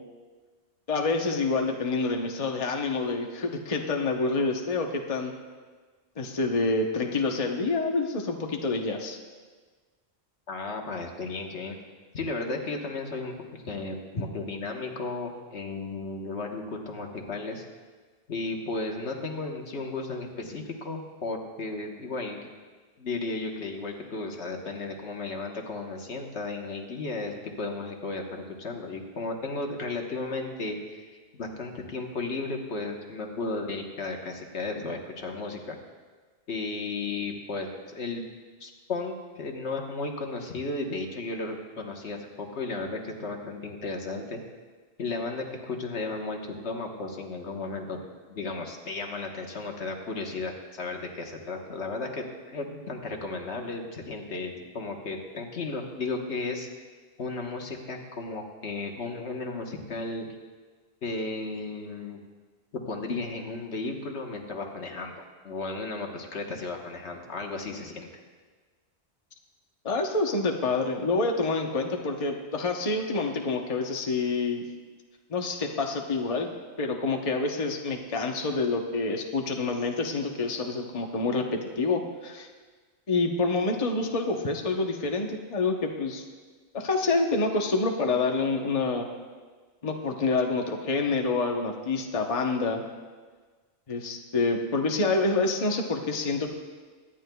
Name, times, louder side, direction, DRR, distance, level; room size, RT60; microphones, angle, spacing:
voice 1, 0.9-5.3 6.2-9.2 69.8-74.7 75.3-76.5 76.8-81.5 81.8-82.5 83.1-86.2 86.7-89.1 89.8-92.8 93.9-96.5, left 3 dB, 35° left, 2 dB, 0.9 m, -27 dB
voice 2, 10.5-11.8 12.1-13.3 13.6-17.6 18.3-22.4 23.0-35.8 36.5-38.2 38.6-44.4 45.0-48.0 48.3-56.7 57.2-60.3 61.0-62.2 62.7-68.1, left 3 dB, 75° left, 2 dB, 1.5 m, -34 dB
24.0 x 10.0 x 2.3 m, 1.4 s
omnidirectional pair, 1.1 m